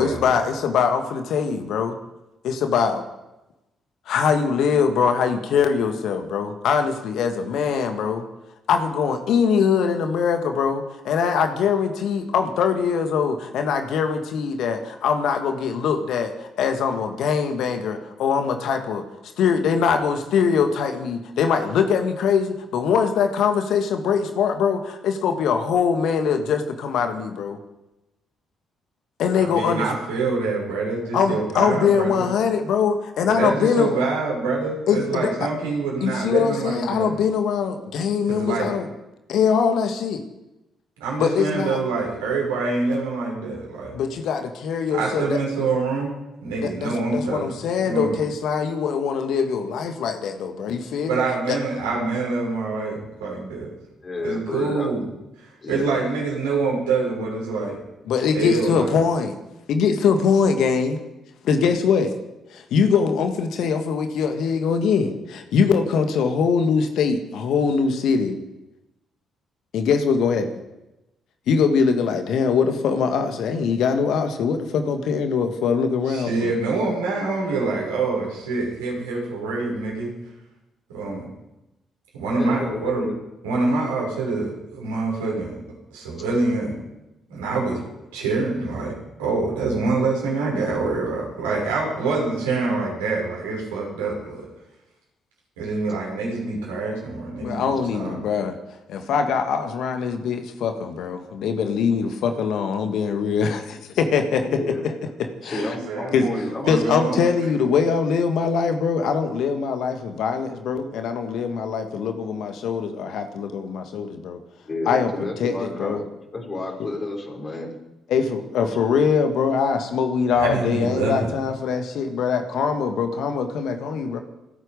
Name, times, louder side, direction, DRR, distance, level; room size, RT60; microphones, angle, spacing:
voice 1, 0.0-2.0 2.4-3.0 4.1-8.2 8.7-19.0 19.4-27.6 29.2-29.9 31.1-33.9 34.9-35.3 36.0-38.9 39.3-40.2 41.2-41.8 43.9-45.4 46.6-51.2 51.5-51.6 58.1-59.4 59.7-61.0 61.4-62.1 62.5-68.4 69.7-70.5 71.5-76.6 97.4-98.6 98.9-105.7 106.1-106.3 106.7-114.4 114.9-116.0 118.1-124.2, left 6 dB, 65° left, 6 dB, 1.6 m, -22 dB
voice 2, 29.4-32.2 33.3-37.1 38.3-38.7 41.0-44.0 44.9-46.1 46.4-47.6 47.8-48.2 51.1-53.7 54.2-55.1 55.4-57.8 58.3-58.9 76.1-80.1 80.9-81.3 82.1-83.1 83.4-85.6 85.9-86.8 87.3-87.8 88.1-94.5 95.6-98.2 105.6-107.3 120.3-121.3, right 3 dB, 80° right, -3 dB, 5.9 m, -26 dB
voice 3, 54.0-54.9 55.6-56.0 82.4-83.1 104.5-104.8 105.4-106.7 107.1-107.2 114.7-116.0 116.3-117.7 118.6-118.7, left 2 dB, 40° left, -1 dB, 5.9 m, -30 dB
27.5 x 9.4 x 5.2 m, 0.95 s
figure-of-eight pair, 40°, 0 cm